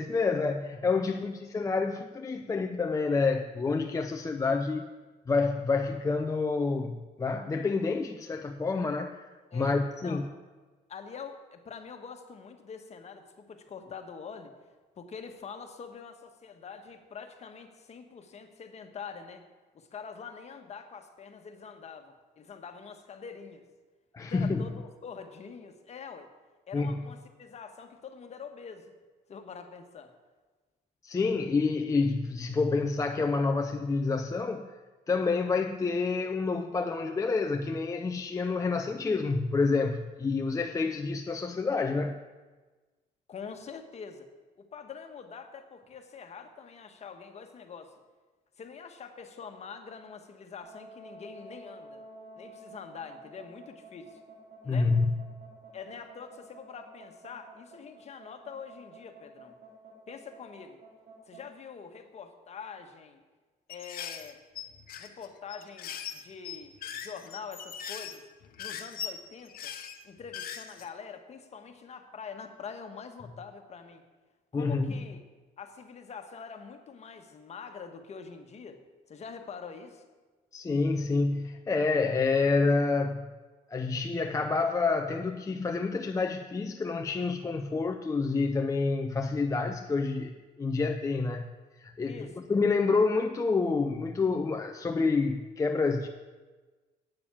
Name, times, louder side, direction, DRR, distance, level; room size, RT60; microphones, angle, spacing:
voice 1, 0.0-4.9 5.3-10.2 24.1-24.7 26.7-27.0 31.0-34.7 35.1-42.2 54.7-55.1 74.5-74.9 80.5-83.3 83.7-91.4 91.8-92.2 92.5-96.1, left 4 dB, 20° left, 5 dB, 0.5 m, -28 dB
voice 2, 9.5-10.2 10.9-14.5 15.0-19.4 19.7-23.6 24.2-26.3 26.7-28.9 29.3-30.1 43.3-44.3 44.6-47.9 48.6-52.0 52.3-54.2 54.6-54.9 55.7-59.5 60.1-60.8 61.3-63.2 63.7-64.4 65.0-68.2 68.6-69.7 70.0-74.0 74.5-75.2 75.6-78.8 79.1-80.0 92.1-92.4, left 6 dB, 40° left, 6 dB, 1.3 m, -45 dB
sound 1, 50.6-61.4, right 2 dB, 60° right, 3.1 m, -50 dB
sound 2, 63.7-70.9, left 8 dB, 60° left, 0.9 m, -40 dB
8.8 x 6.9 x 8.7 m, 1.3 s
cardioid pair, 110°, 17 cm